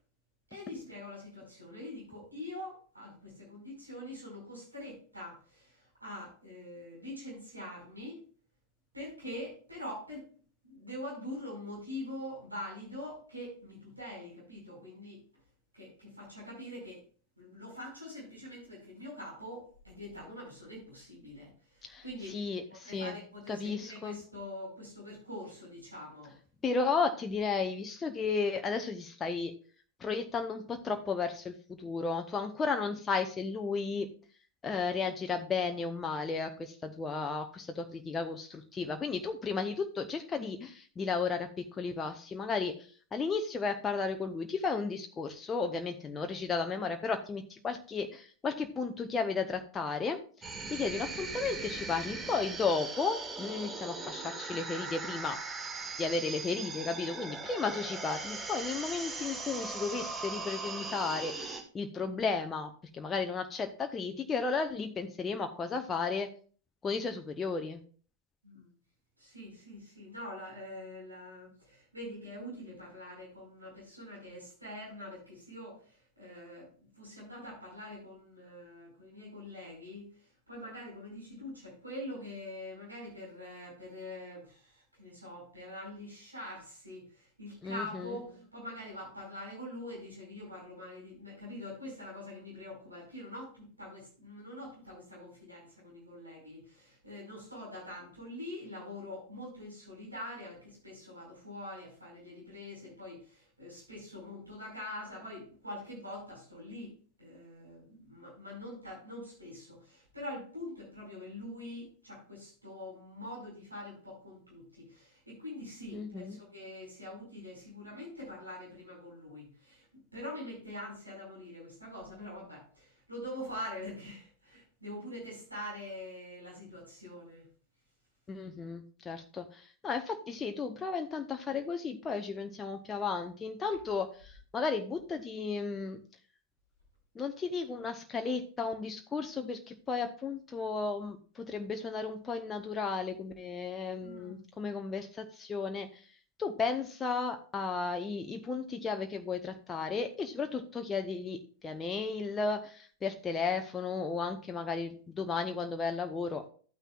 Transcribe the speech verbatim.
e gli spiego la situazione, gli dico io a queste condizioni sono costretta a eh, licenziarmi perché però per, devo addurre un motivo valido che mi tuteli, capito? Quindi che, che faccia capire che lo faccio semplicemente perché il mio capo è diventato una persona impossibile. Quindi Sì, potrei sì, fare, potrei seguire capisco. questo, questo percorso, diciamo. Però ti direi, visto che adesso ti stai proiettando un po' troppo verso il futuro, tu ancora non sai se lui eh, reagirà bene o male a questa tua, a questa tua critica costruttiva. Quindi tu prima di tutto cerca di, di lavorare a piccoli passi, magari all'inizio vai a parlare con lui, ti fai un discorso, ovviamente non recitato a memoria, però ti metti qualche, qualche punto chiave da trattare, ti chiedi un appuntamento e ci parli, poi dopo non iniziamo a fasciarci le ferite prima di avere le ferite, capito? Quindi prima tu ci parli, poi nel momento in cui si dovesse ripresentare il problema, perché magari non accetta critiche, allora lì penseremo a cosa fare con i suoi superiori. Mm. Sì, sì, sì, no, la- eh, la- vedi che è utile parlare con una persona che è esterna perché se io eh, fossi andata a parlare con, eh, con i miei colleghi, poi magari come dici tu c'è quello che magari per, eh, per, eh, che ne so, per allisciarsi il Mhm. capo, poi magari va a parlare con lui e dice che io parlo male di... Capito? E questa è la cosa che mi preoccupa perché io non ho tutta, quest- non ho tutta questa confidenza con i colleghi. Eh, non sto da tanto lì, lavoro molto in solitaria perché spesso vado fuori a fare le riprese, poi eh, spesso monto da casa, poi qualche volta sto lì, eh, ma, ma non, ta- non spesso. Però il punto è proprio che lui ha questo modo di fare un po' con tutti e quindi sì, Mhm. penso che sia utile sicuramente parlare prima con lui. Però mi mette ansia da morire questa cosa, però vabbè, lo devo fare perché devo pure testare la situazione. Mhm, certo. No, infatti sì, tu prova intanto a fare così, poi ci pensiamo più avanti. Intanto magari buttati, mh, non ti dico una scaletta, un discorso, perché poi appunto mh, potrebbe suonare un po' innaturale come, mh, Mm. come conversazione. Tu pensa ai i punti chiave che vuoi trattare e soprattutto chiedigli via mail, per telefono o anche magari domani quando vai al lavoro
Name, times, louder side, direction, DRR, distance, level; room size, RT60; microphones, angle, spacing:
voice 1, 0.5-8.2 8.9-10.2 10.6-15.2 15.7-17.0 17.4-22.5 22.8-26.4 68.4-68.7 69.2-127.4 144.0-144.4, left 1 dB, 80° right, -4 dB, 5.2 m, -44 dB
voice 2, 21.8-23.2 23.5-24.2 26.6-29.5 30.0-34.1 34.6-55.4 56.0-66.3 66.8-67.8 87.6-88.2 115.9-116.4 128.3-136.0 137.1-146.1 146.4-151.4 151.6-156.5, left 4 dB, 20° left, 5 dB, 0.7 m, -34 dB
sound 1, 50.4-61.6, right 3 dB, 20° right, 1.5 m, -39 dB
13.0 x 9.0 x 2.4 m, 0.42 s
figure-of-eight pair, 90°, 0 cm